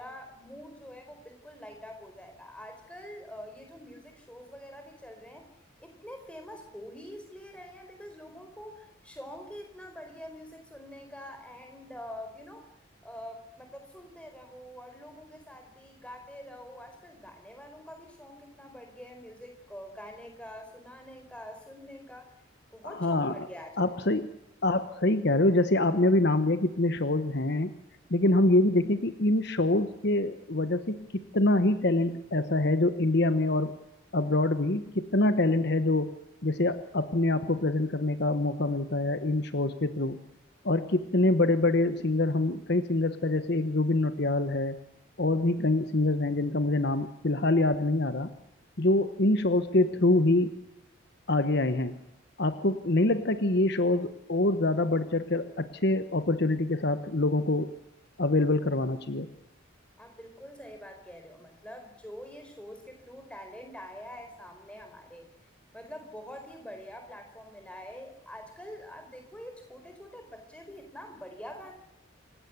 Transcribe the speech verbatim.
Mood जो है वो बिल्कुल लाइट अप हो जाएगा। आजकल अ, ये जो म्यूजिक शोज वगैरह भी चल रहे हैं, इतने फेमस हो ही इसलिए रहे हैं बिकॉज लोगों को शौक ही इतना बढ़ गया म्यूजिक सुनने का। एंड यू नो मतलब सुनते रहो और लोगों के साथ भी गाते रहो। आजकल गाने वालों का भी शौक इतना बढ़ गया है, म्यूजिक गाने का, सुनाने का, सुनने का, बहुत शौक बढ़ हाँ, गया आप आजकल। सही आप सही कह रहे हो। जैसे आपने अभी नाम लिया कितने शोज़ हैं, लेकिन हम ये भी देखें कि इन शोज़ के वजह से कितना ही टैलेंट ऐसा है जो इंडिया में और अब्रॉड भी कितना टैलेंट है जो जैसे अपने आप को प्रेज़ेंट करने का मौका मिलता है इन शोज़ के थ्रू। और कितने बड़े-बड़े सिंगर, हम कई सिंगर्स का, जैसे एक जुबिन नौटियाल है और भी कई सिंगर्स हैं जिनका मुझे नाम फ़िलहाल याद नहीं आ रहा, जो इन शोज़ के थ्रू ही आगे आए हैं। आपको नहीं लगता कि ये शोज़ और ज़्यादा बढ़ चढ़ कर अच्छे अपॉर्चुनिटी के साथ लोगों को अवेलेबल करवाना चाहिए? आप बिल्कुल सही बात कह रहे हो। मतलब जो ये शोज के थ्रू टैलेंट आया है सामने हमारे, मतलब बहुत ही बढ़िया प्लेटफॉर्म मिला है। आजकल आप देखो ये छोटे छोटे बच्चे भी इतना बढ़िया गाना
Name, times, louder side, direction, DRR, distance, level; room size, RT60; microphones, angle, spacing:
voice 1, 0.0-5.5 5.8-12.7 13.0-22.3 22.7-24.0 60.0-65.3 65.7-71.7, equal, 5° left, 4 dB, 4.6 m, -45 dB
voice 2, 22.8-23.5 23.8-24.3 24.6-27.7 28.1-33.8 34.1-36.1 36.4-40.2 40.6-44.8 45.2-48.3 48.8-50.5 51.3-52.0 52.4-57.7 58.2-59.3, left 2 dB, 55° left, 11 dB, 1.1 m, -25 dB
27.5 x 16.5 x 8.2 m, 0.86 s
head